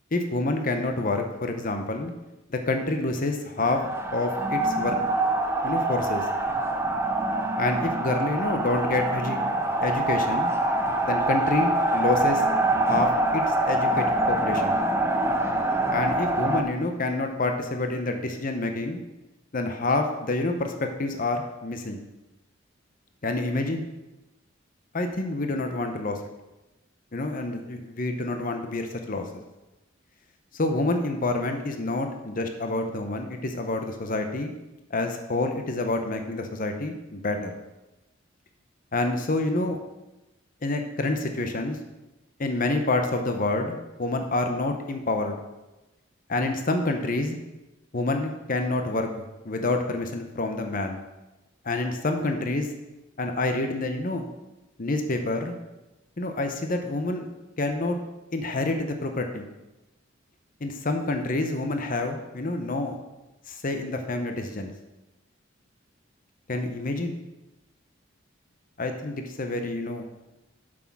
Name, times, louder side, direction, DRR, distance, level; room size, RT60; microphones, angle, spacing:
voice 1, 0.1-2.1 2.5-3.8 4.1-5.0 5.6-6.3 7.6-9.4 9.8-10.5 11.1-12.4 12.8-14.7 15.9-19.0 19.5-22.0 23.2-23.8 24.9-26.2 27.1-29.3 30.5-34.5 34.9-37.5 38.9-39.8 40.6-41.8 42.4-45.4 46.3-47.4 47.9-49.1 49.4-51.0 51.6-52.7 53.2-54.3 54.8-55.5 56.2-57.3 57.6-58.0 58.3-59.4 60.6-63.0 63.5-64.7 66.5-67.1 68.8-70.0, left 2 dB, 45° left, 5 dB, 0.8 m, -27 dB
sound 1, 3.6-16.6, right 2 dB, 15° right, 0.8 m, -25 dB
7.6 x 6.2 x 6.0 m, 1.0 s
head